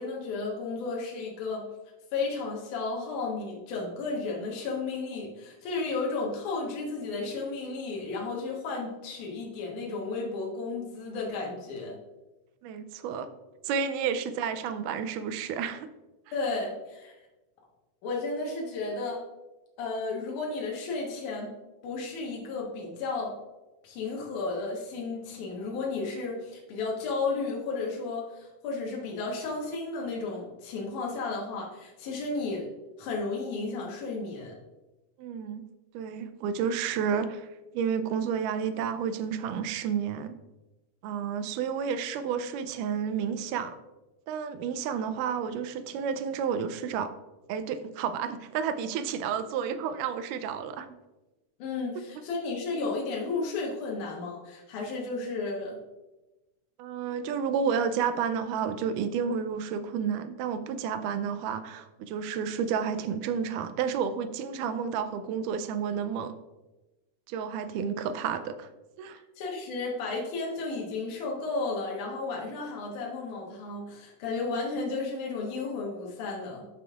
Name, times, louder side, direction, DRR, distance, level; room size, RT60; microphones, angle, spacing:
voice 1, 0.0-1.7 2.1-12.0 16.3-17.2 18.0-19.2 19.8-21.5 21.8-23.3 23.8-32.7 33.0-34.6 51.6-55.8 69.4-76.7, left 3 dB, 75° left, -3 dB, 2.7 m, -33 dB
voice 2, 12.6-13.3 13.6-15.9 35.2-35.6 35.9-37.5 37.7-40.4 41.0-43.8 44.3-47.1 47.5-50.9 56.8-66.3 67.3-68.7 69.0-69.2, right 7 dB, 90° right, 11 dB, 2.1 m, -31 dB
12.5 x 6.0 x 2.4 m, 1.1 s
omnidirectional pair, 3.6 m